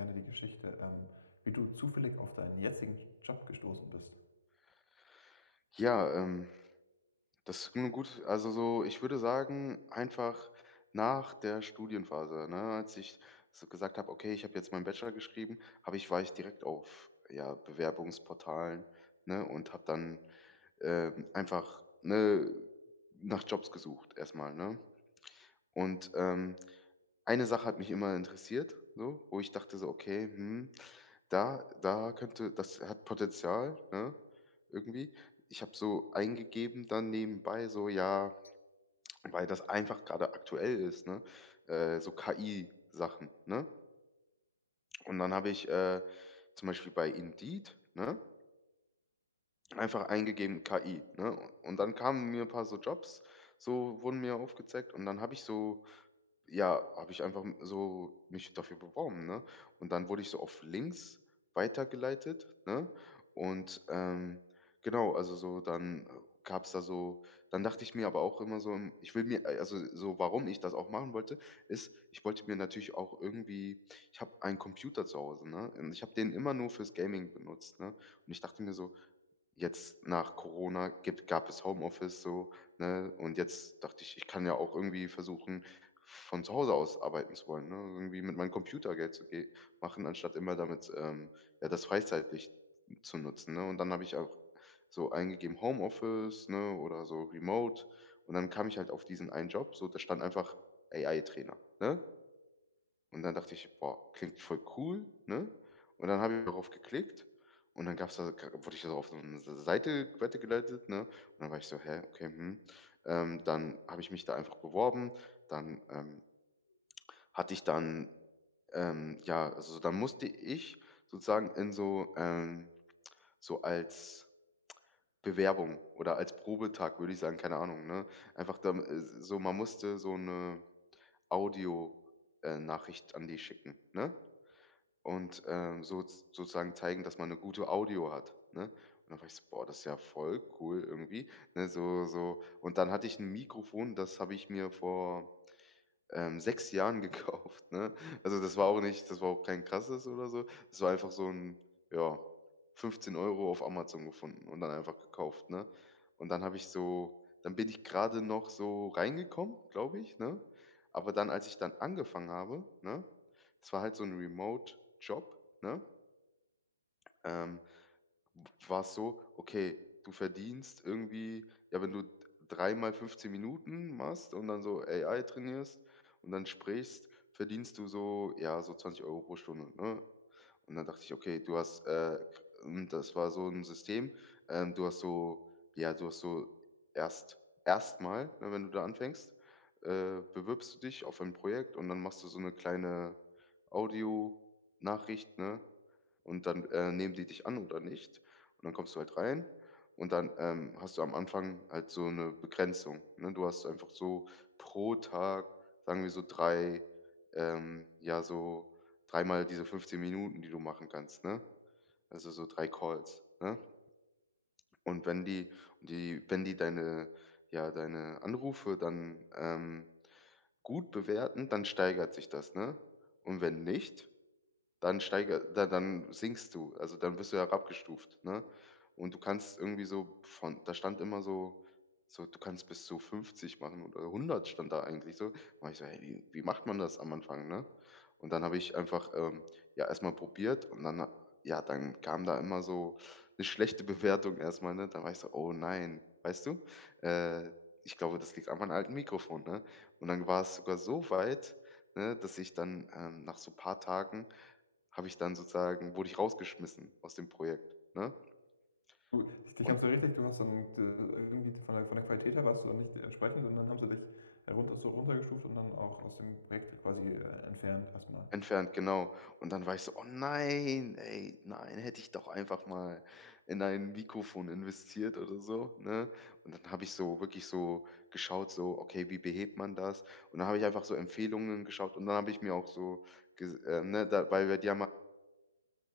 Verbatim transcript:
Die Geschichte, ähm, wie du zufällig auf deinen jetzigen Job gestoßen bist. Ja, ähm, das ist 'ne gut also so, ich würde sagen, einfach nach der Studienphase, ne? Als ich so gesagt habe: „Okay, ich habe jetzt meinen Bachelor geschrieben“, habe ich war ich direkt auf, ja, Bewerbungsportalen, ne, und habe dann, ähm, einfach, ne, nach Jobs gesucht erst mal, ne? Und, ähm, eine Sache hat mich immer interessiert, so, wo ich dachte so: „Okay, hm, da da könnte das hat Potenzial“, ne, irgendwie. Ich habe so eingegeben dann nebenbei so, ja, weil das einfach grade aktuell ist, ne, äh, so K I-Sachen, ne? Und dann habe ich, äh, zum Beispiel bei Indeed, ne, einfach eingegeben K I, ne? Und dann kamen mir 'n paar so Jobs, so wurden mir aufgezeigt und dann habe ich so ja, habe ich einfach m so mich dafür beworben, ne? Und dann wurde ich so auf Links weitergeleitet, ne? Und, ähm, genau, also so dann gab's da so dann dachte ich mir aber auch immer so, hm, ich will mir äh, also so, warum ich das auch machen wollte, ist, ich wollte mir natürlich auch irgendwie ich habe einen Computer zu Hause, ne? Und ich habe den immer nur fürs Gaming benutzt, ne? Und ich dachte mir so, jetzt nach Corona gibt gab es Homeoffice so, ne? Und jetzt dachte ich, ich kann ja auch irgendwie versuchen, von zu Hause aus arbeiten zu wollen, ne? Irgendwie mit meinem Computer Geld zu ge machen, anstatt immer damit, ähm, ja, das freizeitlich zu nutzen, ne? Und dann habe ich auch so eingegeben Homeoffice, ne, oder so Remote und dann kam ich halt auf diesen einen Job, so, da stand einfach A I-Trainer, ne? Und dann dachte ich: „Boah, klingt voll cool“, ne? Und dann habe ich darauf geklickt und dann gab's da g wurde ich da auf so 'ne S Seite weitergeleitet, ne? Und dann war ich so: „Hä, okay, hm.“ Ähm, dann habe ich mich da einfach beworben. Dann, ähm, hatte ich dann, ähm ja, also dann musste ich sozusagen in so, ähm so als Bewerbung oder als Probetag, würde ich sagen, keine Ahnung, ne? Einfach dam äh, so man musste so 'ne Audio äh, Nachricht an die schicken, ne? Und, ähm, soz sozusagen zeigen, dass man 'ne gute Audio hat, ne? Und dann war ich so: „Boah, das ist ja voll cool irgendwie“, ne, so so. Und dann hatte ich 'n Mikrofon, das habe ich mir vor, ähm, sechs Jahren gekauft, ne? Also, das war auch nicht das war auch kein krasses oder so. Das war einfach so 'n, ja, fünfzehn Euro auf Amazon gefunden und dann einfach gekauft, ne? Und dann habe ich so dann bin ich grade noch so reingekommen, glaube ich, ne? Aber dann, als ich dann angefangen habe, ne das war halt so 'n Remote-Job, ne? Ähm, w war's so: Okay, du verdienst irgendwie ja, wenn du d dreimal fünfzehn Minuten machst und dann so A I trainierst und dann sprichst, verdienst du so, ja, so zwanzig Euro pro Stunde, ne? Und dann dachte ich: „Okay, du hast, äh“ und das war so 'n System, ähm, du hast so ja, du hast so erst erst mal, ne, wenn du da anfängst, äh, bewirbst du dich auf ein Projekt und dann machst du so 'ne kleine Audionachricht, ne? Und dann, äh, nehmen die dich an oder nicht. Und dann kommst du halt rein und dann, ähm, hast du am Anfang halt so 'ne Begrenzung, ne? Du hast einfach so pro Tag, sagen wir so drei ähm, ja, so dreimal diese fünfzehn Minuten, die du machen kannst, ne? Also so drei Calls, ne? Und wenn die die wenn die deine ja, deine Anrufe dann, ähm, gut bewerten, dann steigert sich das, ne? Und wenn nicht, dann steiger da dann sinkst du. Also, dann wirst du herabgestuft, ne? Und du kannst irgendwie so von da stand immer so so, du kannst bis zu fünfzig machen oder hundert stand da eigentlich so. War ich so: „Hey, wie wie macht man das am Anfang“, ne? Und dann habe ich einfach, ähm, ja, erst mal probiert und dann ja, dann kam da immer so 'ne schlechte Bewertung erst mal, ne? Dann war ich so: „Oh nein“, weißt du? Äh, ich glaube, das liegt an meinem alten Mikrofon, ne? Und dann war's sogar so weit, ne, dass ich dann, ähm, nach so paar Tagen habe ich dann sozusagen wurde ich rausgeschmissen aus dem Projekt, ne? Du, ich dich Und ganz so richtig du hast dann d irgendwie von der von der Qualität her warst du dann nicht entsprechend und dann haben sie dich herunter so runtergestuft und dann auch aus dem Projekt quasi, äh, entfernt erst mal. Entfernt, genau. Und dann war ich so: „Oh nein, ey, nein, hätte ich doch einfach mal in ein Mikrofon investiert oder so“, ne? Und dann habe ich so wirklich so geschaut, so: „Okay, wie behebt man das?“ Und dann habe ich einfach so Empfehlungen geschaut und dann habe ich mir auch so ges äh, ne, da weil wir die haben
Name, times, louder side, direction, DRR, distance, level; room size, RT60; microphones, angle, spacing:
voice 1, 0.0-4.1 259.1-268.3, left 4 dB, 75° left, 9 dB, 1.4 m, -36 dB
voice 2, 5.1-5.4 5.7-6.5 7.5-18.8 19.3-22.6 23.1-24.8 25.2-25.5 25.8-26.8 27.3-28.7 29.0-34.1 34.7-38.3 39.2-42.7 42.9-43.7 45.0-48.2 49.7-56.0 56.5-61.1 61.6-62.4 62.7-64.4 64.8-71.9 72.2-78.9 79.6-85.8 86.1-91.3 91.6-92.5 93.0-94.3 94.6-100.5 100.9-102.0 103.1-105.5 106.0-107.0 107.8-116.2 117.1-118.1 118.7-122.7 123.4-124.2 125.2-130.6 131.3-131.9 132.4-134.1 135.0-138.2 138.5-145.3 146.1-151.5 151.9-152.2 152.8-155.6 156.2-157.1 157.4-160.4 160.9-163.0 163.6-164.7 165.0-165.2 165.6-165.8 167.2-167.6 168.4-169.1 169.5-169.8 170.0-171.4 171.7-172.1 172.5-175.7 176.2-177.0 177.4-180.0 180.4-182.2 182.5-185.4 185.8-186.5 186.9-187.2 187.7-193.1 193.7-194.3 194.8-195.6 196.3-199.5 200.0-205.4 205.9-206.8 207.3-208.6 209.1-211.4 212.1-213.6 214.9-219.8 220.1-220.3 220.6-222.8 223.2-224.1 224.8-231.5 232.1-239.4 239.8-241.1 241.4-247.5 247.9-251.5 252.0-254.5 254.9-257.6 257.9-258.1 259.7-259.8 268.3-284.9, left 4 dB, 5° left, 12 dB, 0.4 m, -38 dB
20.5 x 13.0 x 3.9 m, 1.1 s
hypercardioid pair, 175°, 0 cm